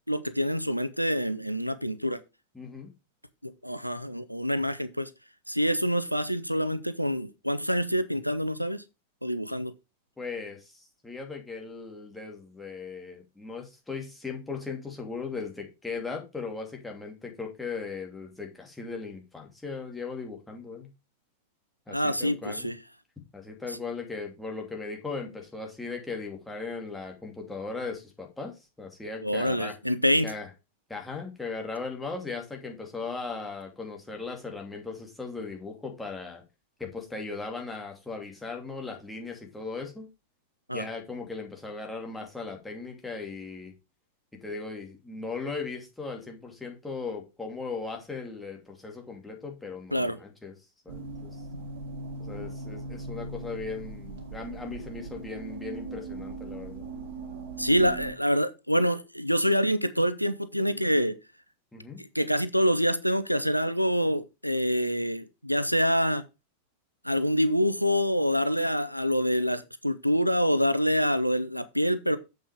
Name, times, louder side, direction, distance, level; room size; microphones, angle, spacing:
voice 1, 0.1-2.2 3.4-5.1 5.5-8.8 9.2-9.7 21.9-22.8 29.2-30.3 40.7-40.8 49.9-50.2 57.6-61.2 62.0-66.2 67.0-72.2, equal, 90° right, 0.6 m, -26 dB
voice 2, 2.5-2.9 10.2-20.9 21.9-22.7 23.3-29.8 30.2-30.5 30.9-36.4 36.8-40.1 40.7-43.7 44.4-50.6 50.8-51.4 52.2-56.8 61.7-62.0, left 4 dB, 5° left, 2.7 m, -38 dB
aeroplane passing by, 50.9-58.1, right 3 dB, 50° right, 3.3 m, -39 dB
7.5 x 6.1 x 5.0 m
figure-of-eight pair, 90°, 0 cm